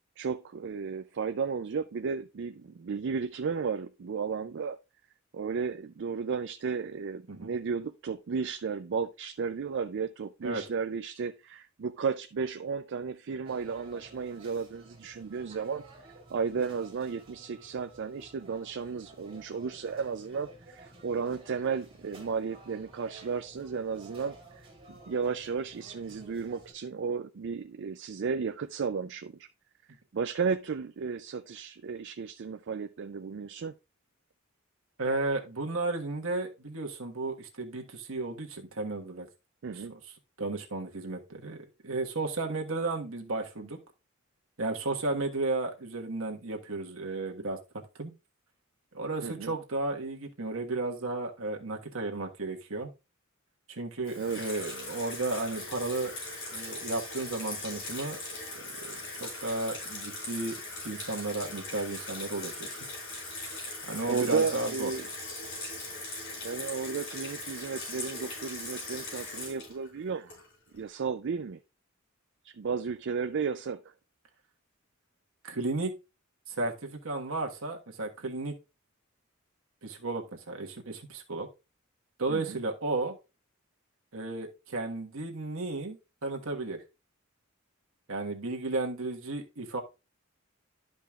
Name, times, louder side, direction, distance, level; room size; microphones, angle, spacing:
voice 1, 0.2-4.8 5.3-15.8 16.3-24.4 24.9-29.5 30.1-33.7 39.6-39.9 49.2-49.5 54.2-54.4 64.1-65.1 66.4-70.4 70.7-71.6 72.4-73.8 82.3-82.6, right 5 dB, 60° right, 0.4 m, -33 dB
sound 1, 13.4-26.7, right 2 dB, 25° right, 2.4 m, -53 dB
voice 2, 35.0-39.3 39.7-40.1 40.4-43.8 44.6-47.6 48.0-48.1 48.9-52.9 53.7-56.1 56.5-58.2 58.5-60.6 60.8-62.8 63.8-64.9 75.4-75.9 76.5-78.5 79.8-81.5 82.2-83.2 84.1-86.8 88.1-89.8, right 2 dB, 75° right, 1.5 m, -34 dB
Water tap faucet / Sink (filling or washing), 54.0-70.8, left 2 dB, 55° left, 5.1 m, -40 dB
12.0 x 5.2 x 2.4 m
head